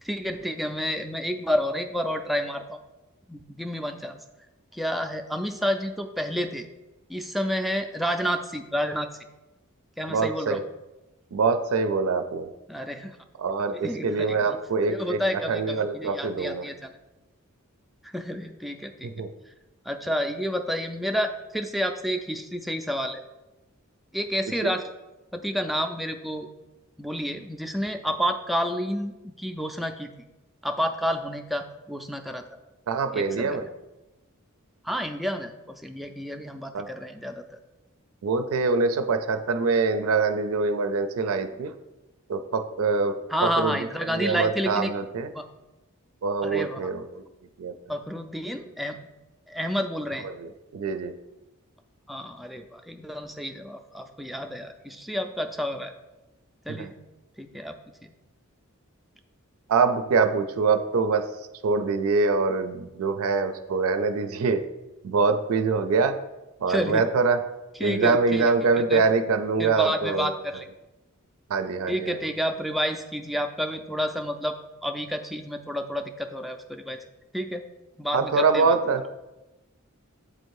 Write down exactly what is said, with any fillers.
ठीक है ठीक है, मैं मैं एक बार और एक बार और ट्राई मारता हूँ, गिव मी वन चांस। क्या है, अमित शाह जी तो पहले थे, इस समय है राजनाथ सिंह। राजनाथ सिंह, क्या मैं सही बोल रहा हूँ? बहुत सही बोला आपने। अरे और इसके लिए मैं आपको एक होता है कभी कभी याद नहीं आती है अचानक। ठीक है ठीक है। अच्छा ये बताइए, मेरा फिर से आपसे एक हिस्ट्री से ही सवाल है, एक ऐसे राष्ट्रपति का नाम मेरे को बोलिए जिसने आपातकालीन की घोषणा की थी, आपातकाल होने का घोषणा करा था। कहाँ पे? इंडिया में? हाँ इंडिया में, बस इंडिया की अभी हम बातें कर रहे हैं ज्यादातर। वो थे उन्नीस सौ पचहत्तर में इंदिरा गांधी जो इमरजेंसी लाई थी, तो फक, हाँ हाँ हाँ इंदिरा गांधी लाई थी, लेकिन एक अरे फखरुद्दीन अहमद बोल रहे हैं। जी जी हाँ, अरे वाह एकदम सही जवाब, आपको याद है यार, हिस्ट्री आपका अच्छा हो रहा है। चलिए ठीक है, आप पूछिए। आप क्या पूछूं, अब तो बस छोड़ दीजिए और जो है उसको रहने दीजिए, बहुत क्विज हो गया और मैं थोड़ा एग्जाम एग्जाम का भी तैयारी कर लूंगा, बाद में बात कर लेंगे। हाँ जी हाँ ठीक है ठीक है, आप रिवाइज कीजिए, आपका भी थोड़ा सा मतलब अभी का चीज में थोड़ा थोड़ा दिक्कत हो रहा है, उसको रिवाइज। ठीक है बाद में थोड़ा बहुत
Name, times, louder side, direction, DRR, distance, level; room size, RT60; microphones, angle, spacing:
voice 1, 0.0-2.8 3.3-4.2 4.7-6.7 7.1-9.1 10.0-10.6 12.7-13.2 13.7-14.6 14.9-16.9 18.0-19.1 19.9-23.2 24.1-24.9 25.3-26.5 27.0-30.1 30.6-32.4 33.1-33.7 34.8-37.6 43.3-44.9 45.3-45.5 46.4-46.9 47.9-49.0 49.5-50.3 52.1-55.9 56.7-56.9 57.4-57.8 58.0-58.1 66.7-67.0 67.8-68.5 68.8-69.0 69.6-70.7 71.9-74.6 74.8-77.0 77.3-77.6 78.0-79.0, equal, ahead, 5 dB, 0.3 m, -30 dB
voice 2, 10.1-10.6 11.3-12.5 13.4-15.2 15.5-16.6 19.2-19.3 24.6-24.7 32.9-33.6 36.7-36.9 38.2-41.7 42.3-43.1 43.4-43.8 44.1-45.3 46.2-47.2 47.6-47.7 50.2-51.1 56.7-56.9 59.7-61.3 61.6-64.6 65.0-66.2 66.6-67.4 67.8-70.3 71.5-72.2 78.1-79.1, right 4 dB, 75° right, 9 dB, 0.4 m, -24 dB
7.8 x 2.7 x 4.6 m, 1.0 s
head